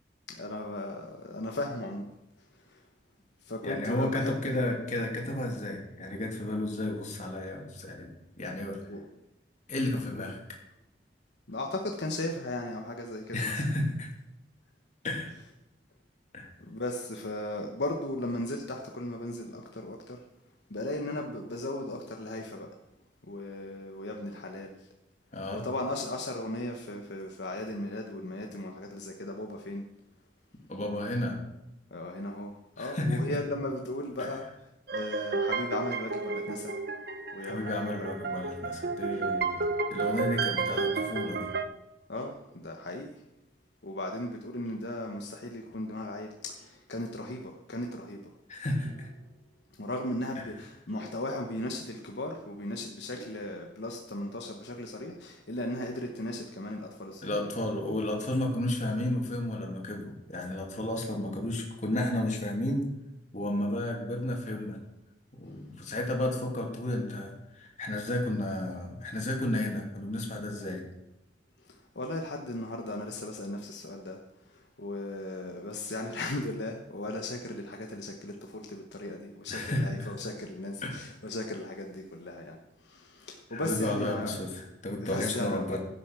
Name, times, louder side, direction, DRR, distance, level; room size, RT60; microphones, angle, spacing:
voice 1, 0.3-2.1 2.7-2.8 3.4-4.5 8.9-9.0 10.2-10.3 11.5-13.6 16.6-20.2 20.7-22.7 23.3-24.9 25.5-29.8 31.9-34.4 34.9-36.8 37.3-38.1 42.1-43.2 43.8-48.3 49.8-57.4 71.6-74.2 74.5-84.3 85.0-85.8, left 1 dB, 70° left, 2 dB, 1.3 m, -36 dB
voice 2, 3.6-8.8 9.7-10.4 13.3-14.1 15.0-15.3 16.3-16.5 25.3-25.6 30.7-31.4 32.8-33.4 34.2-34.3 37.4-39.6 39.9-41.5 48.5-49.1 50.3-50.4 57.2-62.9 63.3-64.8 65.4-70.8 79.5-80.1 80.8-81.1 83.5-85.8, left 1 dB, 45° left, 0 dB, 2.9 m, -32 dB
sound 1, 34.9-41.6, right 4 dB, 60° right, 1.0 m, -32 dB
sound 2, 39.1-40.4 42.2-43.3 44.6-45.1 46.6-47.0 48.8-49.9 50.9-52.5 53.1-53.4, right 2 dB, 40° right, 5.1 m, -55 dB
15.5 x 8.4 x 6.1 m, 0.92 s
head